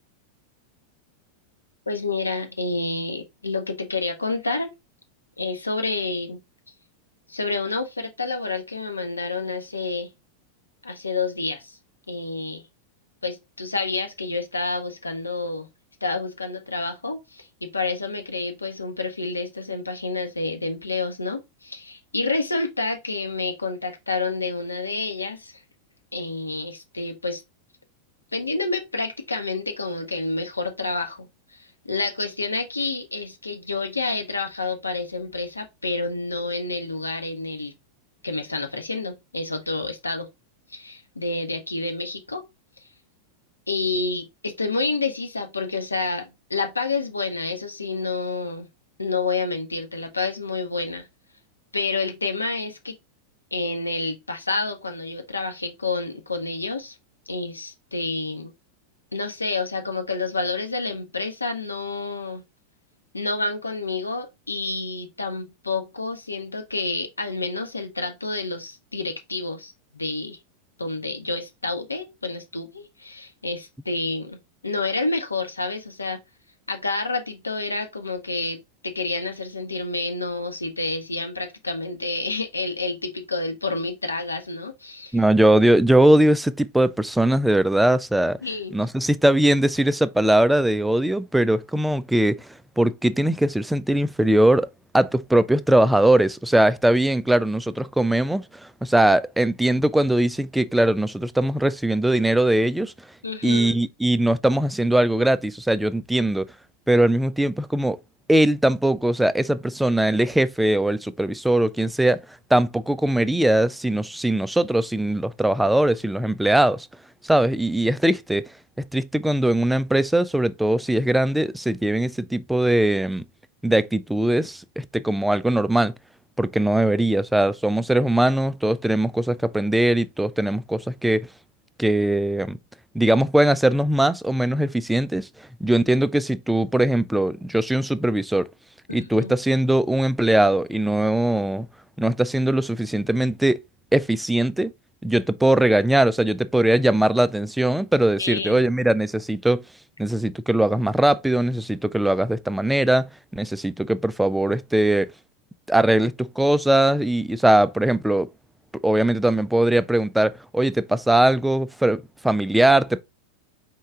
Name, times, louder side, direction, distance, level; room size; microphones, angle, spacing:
voice 1, 1.9-4.7 5.4-6.4 7.3-10.1 10.8-11.8 12.1-12.6 13.2-15.7 16.0-25.5 26.1-27.4 28.3-31.3 31.6-37.7 38.2-40.3 40.7-42.4 43.7-48.7 49.0-51.1 51.7-52.9 53.5-56.9 57.3-58.5 59.1-62.4 63.1-70.4 70.8-76.2 76.7-85.2 88.4-88.7 103.2-103.8 138.9-139.3 148.2-148.6, left 3 dB, 80° left, 0.9 m, -29 dB
voice 2, 85.1-88.4 88.7-94.7 94.9-102.9 103.4-106.5 106.9-108.0 108.3-112.2 112.5-116.9 117.2-118.4 118.9-123.2 123.6-125.9 126.4-131.3 131.8-132.6 132.9-138.5 138.9-141.7 142.0-143.6 143.9-144.7 145.0-149.6 150.0-155.1 155.7-158.3 158.8-163.0, right 1 dB, 5° right, 0.3 m, -20 dB
4.5 x 3.2 x 3.6 m
figure-of-eight pair, 90°, 0 cm